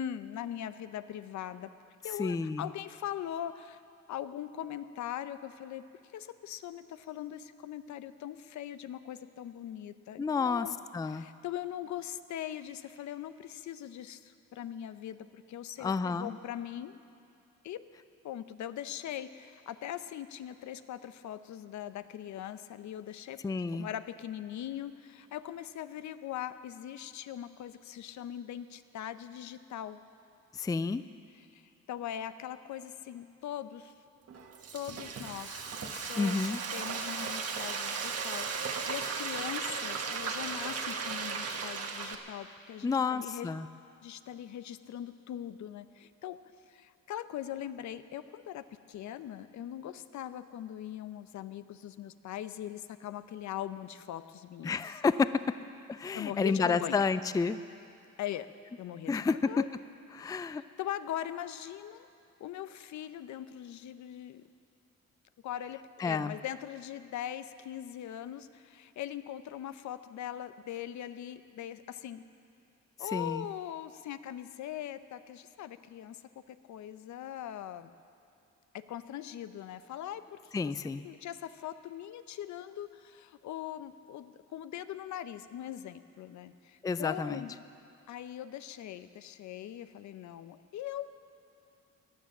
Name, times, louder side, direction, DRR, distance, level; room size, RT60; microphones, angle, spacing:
voice 1, 0.0-1.7 2.0-3.8 4.1-5.8 6.1-10.7 11.1-17.0 17.6-17.8 18.2-23.4 23.7-30.0 31.5-31.6 31.9-33.9 34.7-43.5 44.0-54.8 56.1-57.0 58.2-58.5 58.8-59.7 60.5-62.1 62.4-64.4 65.4-72.2 73.0-76.2 76.5-77.9 78.7-80.7 81.0-87.6 88.1-91.1, left 11 dB, 70° left, 12 dB, 0.7 m, -41 dB
voice 2, 2.2-2.7 10.2-10.7 10.9-11.3 15.8-16.3 23.4-23.9 30.5-31.0 36.2-36.6 42.8-43.7 54.6-55.5 55.9-57.6 59.1-59.6 60.1-60.6 66.0-66.3 73.1-73.4 80.5-81.0 86.8-87.5, left 4 dB, 10° left, 13 dB, 0.4 m, -30 dB
Frying (food), 34.3-42.2, right 5 dB, 50° right, 1.4 m, -36 dB
17.5 x 10.5 x 7.2 m, 2.5 s
cardioid pair, 90°, 30 cm